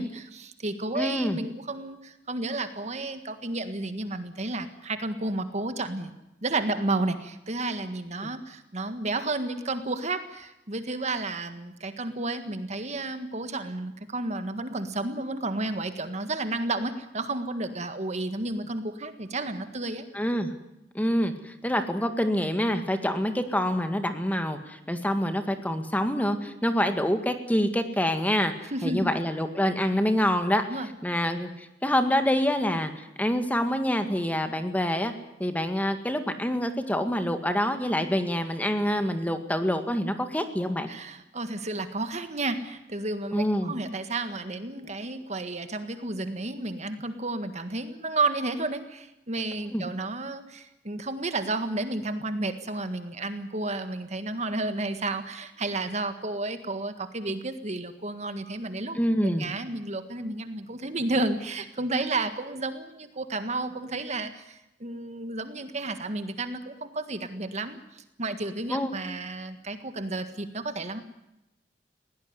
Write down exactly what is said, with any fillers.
Thì cô ấy mình Ừm. cũng không không nhớ là cô ấy có kinh nghiệm gì gì, nhưng mà mình thấy là hai con cua mà cô ấy chọn thì rất là đậm màu này. Thứ hai là nhìn Ừm. nó nó béo hơn những cái con cua khác. Với thứ ba là cái con cua ấy, mình thấy, a, cô ấy chọn cái con mà nó vẫn còn sống, nó vẫn còn ngoe nguậy, kiểu, nó rất là năng động ấy, nó không có được, à, ù ì giống như mấy con cua khác thì chắc là nó tươi ấy. À, ừm, tức là cũng có kinh nghiệm ha, phải chọn mấy cái con mà nó đậm màu, rồi xong rồi nó phải còn sống nữa, nó phải đủ các chi các càng ha, thì như vậy là luộc lên ăn nó mới ngon đó. Đúng rồi. Mà cái hôm đó đi á là ăn xong á nha, thì, à, bạn về á, thì bạn, à, cái lúc mà ăn ở cái chỗ mà luộc ở đó với lại về nhà mình ăn, a, mình luộc tự luộc á thì nó có khác gì hông bạn? Ồ, thực sự là có khác nha. Thực sự mà mình cũng không Ừm. hiểu tại sao mà đến cái quầy ở trong cái khu rừng đấy, mình ăn con cua mình cảm thấy nó ngon như thế luôn ấy. Mì, kiểu, nó ừm, không biết là do hôm đấy mình tham quan mệt, xong rồi mình ăn cua mình thấy nó ngon hơn hay sao? Hay là do cô ấy cô ấy có cái bí quyết gì luộc cua ngon như thế mà đến lúc mình về nhà Ừm. ấy, mình luộc cái mình ăn mình cũng thấy bình thường, không thấy là cũng giống như cua Cà Mau, cũng thấy là, ừm, giống như cái hải sản mình từng ăn nó cũng không có gì đặc biệt lắm, ngoại trừ cái việc Ô. mà cái cua Cần Giờ thịt nó có thể lắm.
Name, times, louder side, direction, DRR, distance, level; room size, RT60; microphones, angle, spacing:
voice 1, 0.0-6.1 6.4-20.0 28.7-29.1 30.7-30.9 40.9-71.0, right 2 dB, 40° right, 9 dB, 1.7 m, -32 dB
voice 2, 0.9-1.4 20.1-20.5 20.9-28.5 28.8-30.7 31.0-35.1 35.4-40.9 43.3-43.7 49.7-49.8 59.0-59.5 68.7-68.9, equal, 10° left, 7 dB, 1.9 m, -26 dB
21.0 x 17.5 x 9.6 m, 0.89 s
head